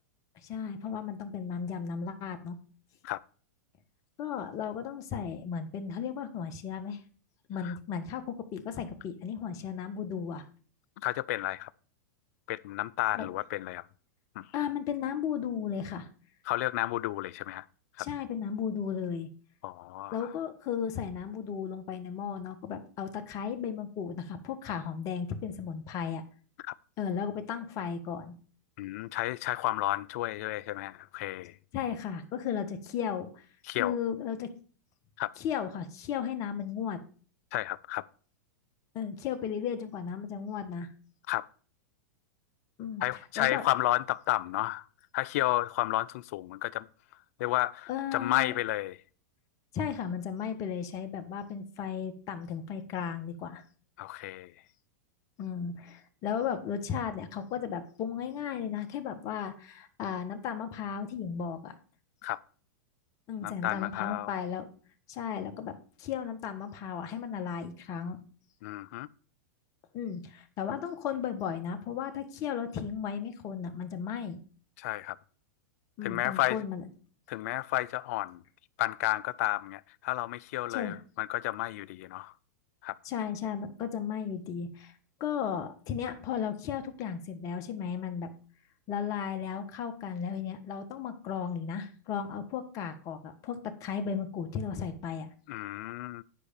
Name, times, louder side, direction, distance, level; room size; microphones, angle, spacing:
voice 1, 0.4-2.6 4.2-7.0 7.5-10.4 13.1-13.3 14.5-16.1 18.0-19.3 20.1-26.2 27.0-28.4 31.7-33.4 33.8-34.5 35.4-37.0 38.9-40.9 42.8-43.0 43.4-43.6 47.9-48.5 49.7-53.6 55.4-61.8 63.3-64.7 65.1-65.7 66.0-68.2 69.9-74.4 76.0-76.8 80.7-81.0 83.0-84.9 85.2-88.3 88.9-95.3, left 7 dB, 40° left, 1.3 m, -35 dB
voice 2, 11.0-11.7 12.5-13.8 14.4-14.5 16.5-17.6 18.0-18.1 19.6-20.3 26.7-26.8 28.8-31.6 33.6-34.0 35.2-35.3 37.5-38.1 41.3-41.5 43.0-44.8 45.1-46.9 47.4-49.0 54.0-54.5 62.2-62.4 63.4-64.3 68.6-69.1 74.8-75.2 76.0-76.6 77.3-78.4 78.8-82.3 82.8-83.0 95.5-96.2, left 17 dB, 60° left, 0.5 m, -32 dB
9.9 x 5.0 x 6.8 m
hypercardioid pair, 115°, 9 cm